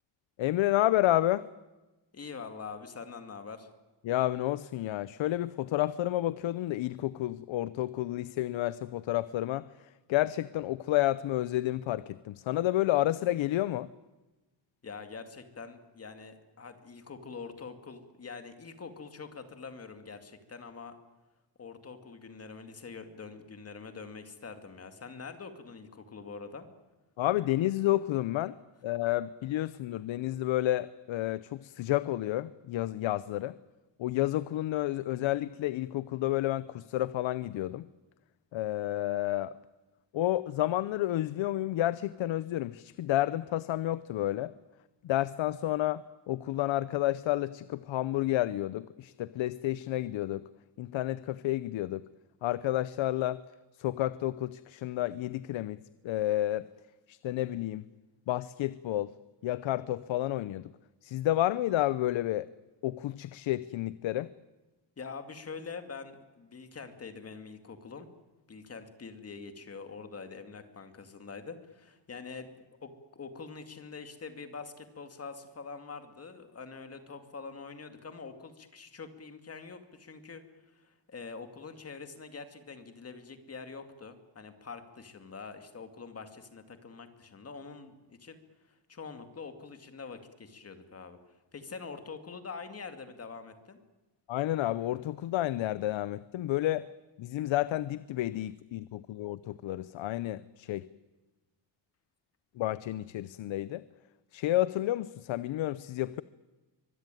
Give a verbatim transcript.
Emre ne haber abi? İyi vallahi abi senden ne haber? Ya abi ne olsun ya. Şöyle bir fotoğraflarıma bakıyordum da ilkokul, ortaokul, lise, üniversite fotoğraflarıma. Gerçekten okul hayatımı özlediğimi fark ettim. Sana da böyle ara sıra geliyor mu? Ya gerçekten yani hadi ilkokul, ortaokul yani ilkokul çok hatırlamıyorum gerçekten ama ortaokul günlerime, lise gö- dön- günlerime dönmek isterdim ya. Sen nerede okudun ilkokulu bu arada? Abi Denizli'de okudum ben. Ee, biliyorsundur Denizli böyle e, çok sıcak oluyor yaz, yazları. O yaz okulunda öz- özellikle ilkokulda böyle ben kurslara falan gidiyordum. Ee, o zamanları özlüyor muyum? Gerçekten özlüyorum. Hiçbir derdim tasam yoktu böyle. Dersten sonra okuldan arkadaşlarla çıkıp hamburger yiyorduk. İşte PlayStation'a gidiyorduk. İnternet kafeye gidiyorduk. Arkadaşlarla sokakta okul çıkışında yedi kiremit, e, işte ne bileyim basketbol, yakar top falan oynuyorduk. Sizde var mıydı abi böyle bir okul çıkışı etkinlikleri? Ya abi şöyle ben Bilkent'teydi benim ilkokulum. Bilkent bir diye geçiyor. Oradaydı. Emlak Bankası'ndaydı. Yani ok- okulun içinde işte bir basketbol sahası falan vardı. Hani öyle top falan oynuyorduk ama okul çıkışı çok bir imkan yoktu. Çünkü e, okulun çevresine gerçekten gidilebilecek bir yer yoktu. Hani park dışında, işte okulun bahçesinde takılmak dışında. Onun için çoğunlukla okul içinde vakit geçiriyorduk abi. Peki sen ortaokulu da aynı yerde mi devam ettin? Aynen abi ortaokulda aynı yerde devam ettim. Böyle bizim zaten dip dibeydi ilk, ilkokul ve ortaokul arası. Aynı şey bahçenin içerisindeydi. Şeyi hatırlıyor musun sen? Bilmiyorum siz yapıyor.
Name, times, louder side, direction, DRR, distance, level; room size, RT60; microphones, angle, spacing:
voice 1, 0.4-1.5 4.0-13.9 27.2-28.6 28.8-33.6 34.0-37.9 38.5-39.6 40.1-44.5 45.0-50.5 50.8-52.1 52.4-53.4 53.8-56.7 57.1-57.9 58.3-59.1 59.4-60.7 61.0-62.5 62.8-64.3 94.3-96.9 97.2-100.9 102.6-103.8 104.3-106.2, left 14 dB, 80° left, 16 dB, 0.8 m, -30 dB
voice 2, 2.1-3.7 14.8-21.0 21.6-26.7 65.0-68.1 68.5-72.5 72.8-80.4 80.7-88.4 88.7-91.2 91.5-93.8, left 5 dB, 30° left, 8 dB, 2.4 m, -45 dB
24.0 x 21.5 x 9.2 m, 1.1 s
wide cardioid pair, 160°, 45 cm